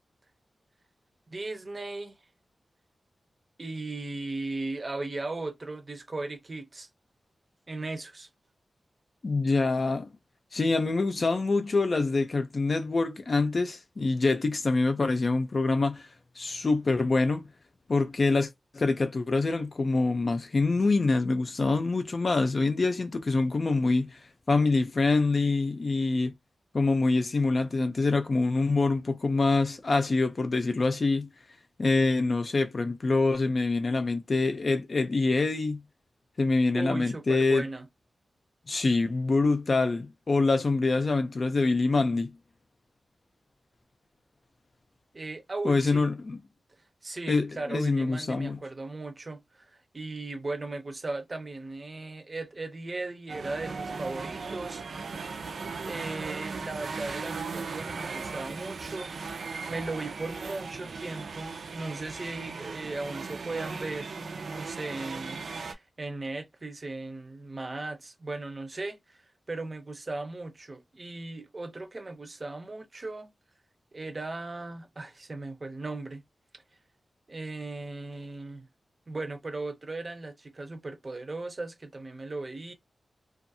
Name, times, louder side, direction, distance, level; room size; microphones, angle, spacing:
voice 1, 1.3-2.2 3.6-6.9 7.7-8.3 36.7-37.9 45.1-46.1 47.0-54.8 55.9-59.1 59.6-69.2 69.5-73.3 73.9-76.2 77.3-78.7 79.1-82.7, right 2 dB, 35° right, 0.7 m, -37 dB
voice 2, 9.2-10.1 10.5-16.1 16.4-17.4 17.9-24.2 24.5-26.3 26.7-31.3 31.8-35.8 36.4-37.7 38.7-42.3 45.6-46.4 47.3-48.6, left 3 dB, 45° left, 0.5 m, -25 dB
sound 1, 53.3-65.7, right 4 dB, 75° right, 0.5 m, -37 dB
2.6 x 2.4 x 2.7 m
wide cardioid pair, 130°, 0 cm